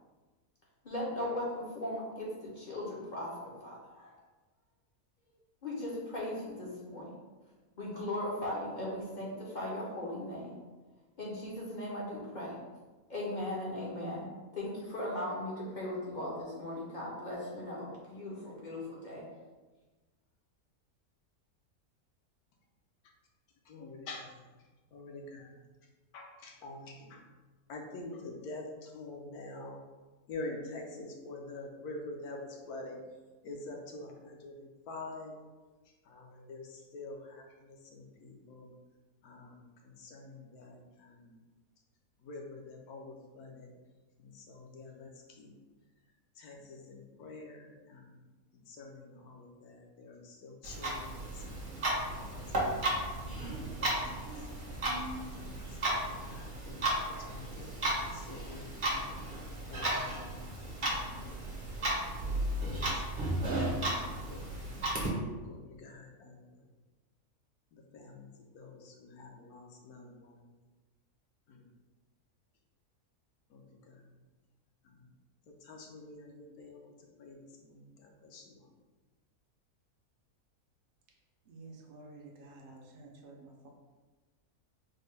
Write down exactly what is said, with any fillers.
Let no weapon form against the children prosper, Father. We just praise you this morning. We glorify you and we sanctify your holy name. In Jesus' name I do pray. Amen and amen. Thank you for allowing me to pray with you all this morning. God bless you and have a beautiful, beautiful day. Glory to God. Glory to God. Um, I think the death toll now here in Texas for the river that was flooded is up to one hundred five. Um, and they're still missing people um, concerning that um, river that overflooded. And so, yeah, let's keep Texas in prayer um, concerning all of that. There are still children missing. Those who have lost loved ones. Mm. Glory to God. Um, so, Tasha Marie, are you available to pray this morning? God bless you all. Yes, glory to God. I was trying to charge my phone.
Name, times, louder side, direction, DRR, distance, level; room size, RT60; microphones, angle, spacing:
voice 1, 0.8-4.1 5.6-7.2 7.8-10.5 11.2-12.6 13.1-19.2, left 1 dB, 50° left, -5 dB, 0.6 m, -38 dB
voice 2, 23.7-24.2 24.9-25.5 26.1-27.2 27.7-28.6 28.9-29.8 30.3-33.0 33.4-35.3 36.1-36.6 36.9-38.7 39.2-39.5 40.0-40.8 42.3-43.7 44.5-45.1 45.4-45.5 46.4-48.0 48.7-51.5 52.1-52.9 53.6-54.0 55.4-55.5 56.1-57.0 57.3-57.7 58.1-59.1 59.7-60.3 60.8-61.5 62.7-63.3 63.7-64.4 65.5-66.3 67.9-68.3 68.5-70.4 75.7-76.8 77.2-77.4 77.7-77.8 78.3-78.4, left 2 dB, 80° left, 1 dB, 1.1 m, -46 dB
Clock, 50.6-65.1, right 1 dB, 45° right, 0.7 m, -34 dB
voice 3, 81.5-83.7, right 2 dB, 75° right, 0 dB, 0.5 m, -51 dB
4.2 x 2.2 x 3.1 m, 1.3 s
omnidirectional pair, 1.6 m